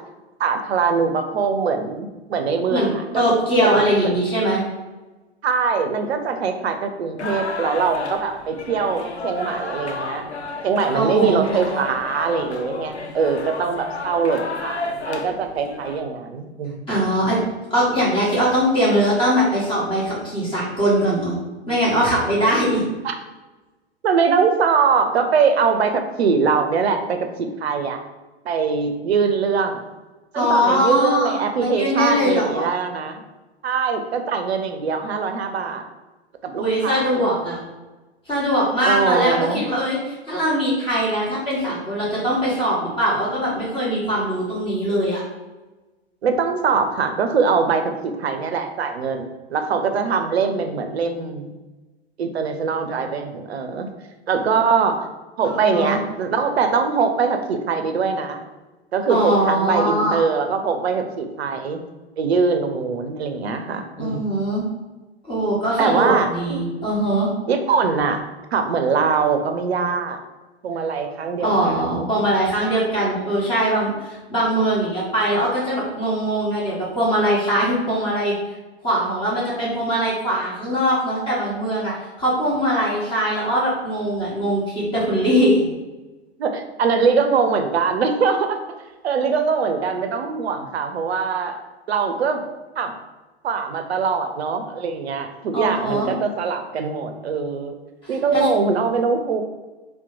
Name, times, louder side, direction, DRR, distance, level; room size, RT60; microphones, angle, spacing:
voice 1, 0.4-4.2 5.4-10.2 10.6-14.8 15.1-16.8 23.0-23.1 24.0-28.0 28.5-29.8 30.3-33.2 33.6-35.8 36.4-37.3 38.8-39.6 46.2-51.5 52.2-53.9 54.3-55.0 55.4-58.4 58.9-61.8 62.2-64.3 65.8-66.6 67.5-68.2 68.5-70.2 70.6-72.1 86.4-88.8 89.0-91.6 91.9-92.4 92.8-92.9 93.4-97.7 98.1-99.4, right 5 dB, 75° right, 7 dB, 0.5 m, -22 dB
voice 2, 3.1-4.6 10.9-11.8 16.9-17.4 17.7-21.4 21.7-22.8 30.3-32.7 36.5-37.6 38.3-45.2 55.5-56.0 59.1-60.2 64.0-64.6 65.3-67.3 71.4-78.3 78.8-81.9 82.2-85.6 95.5-96.1 98.0-98.5, equal, 15° left, -7 dB, 1.2 m, -21 dB
sound 1, 7.2-16.0, left 3 dB, 90° left, 0.5 m, -32 dB
2.8 x 2.2 x 3.6 m, 1.1 s
figure-of-eight pair, 100°, 32 cm